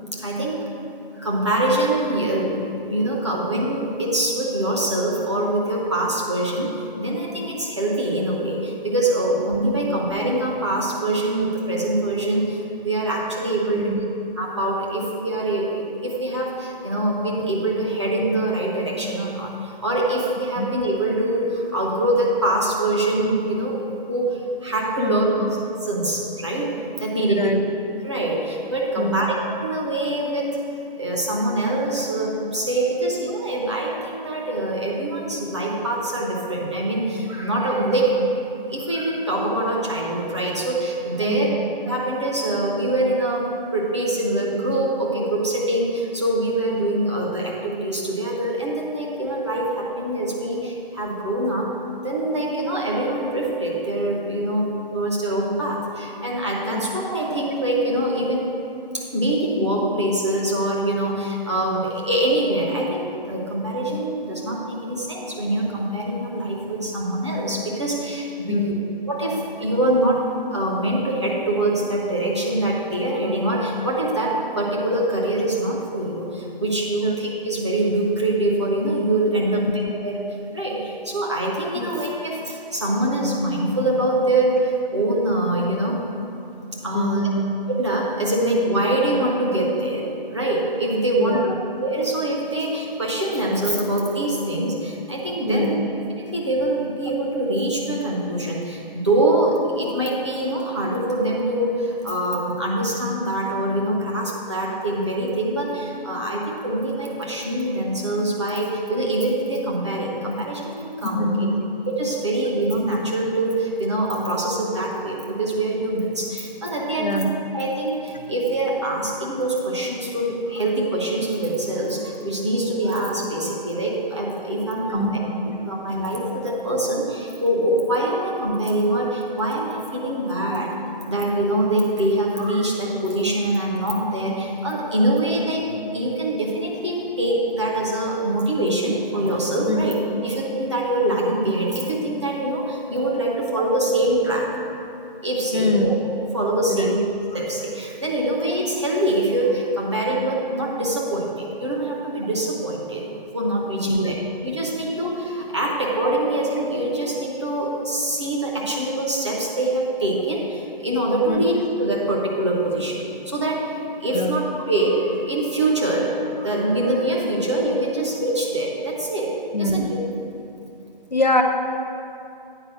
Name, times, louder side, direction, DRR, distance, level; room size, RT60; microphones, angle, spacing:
voice 1, 0.1-0.6 1.1-6.7 7.0-13.9 14.4-23.8 24.1-25.2 25.8-27.5 28.0-30.5 31.0-38.4 38.7-41.5 41.9-43.5 43.7-51.7 52.0-54.7 54.9-58.5 58.9-68.7 69.1-70.2 70.5-80.1 80.5-86.0 86.8-87.3 87.7-90.1 90.3-91.4 91.8-95.8 96.3-111.5 111.8-117.2 117.5-125.2 125.6-130.7 131.1-140.0 140.2-144.5 145.2-145.9 146.3-147.0 147.3-153.0 153.3-154.2 154.4-169.3 169.6-170.0, right 1 dB, 30° right, -4 dB, 1.0 m, -24 dB
voice 2, 13.7-14.0 20.6-20.7 25.0-25.5 27.3-27.6 29.0-29.2 41.2-41.6 56.7-56.8 68.5-68.8 77.0-77.2 81.7-81.9 86.9-87.4 91.2-91.6 95.5-95.9 111.1-111.6 117.0-117.3 124.9-125.1 139.7-140.2 145.5-145.9 146.7-146.9 153.8-154.3 161.3-161.4 164.1-164.4 169.5-169.9 171.1-171.4, left 1 dB, 50° left, 4 dB, 0.5 m, -24 dB
8.9 x 4.7 x 6.1 m, 2.6 s
figure-of-eight pair, 160°, 29 cm